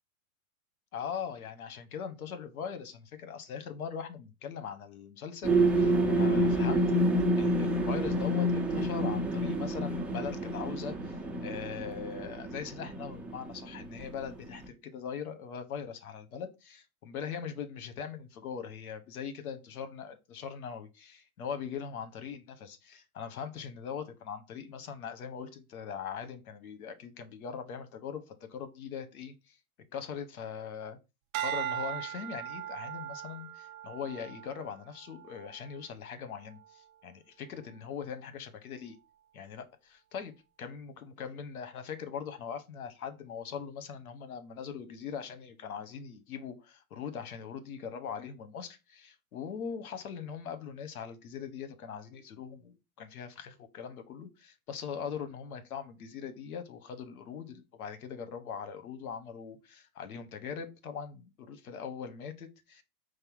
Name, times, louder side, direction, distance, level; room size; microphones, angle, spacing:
voice 1, 0.9-29.5 29.9-31.0 31.4-39.0 39.3-40.3 40.6-62.8, left 7 dB, 90° left, 1.0 m, -41 dB
sound 1, 5.4-14.7, right 1 dB, 5° right, 0.7 m, -28 dB
sound 2, 31.3-35.8 36.4-36.8, right 11 dB, 70° right, 0.8 m, -39 dB
4.7 x 2.1 x 4.6 m
hypercardioid pair, 115°, 43 cm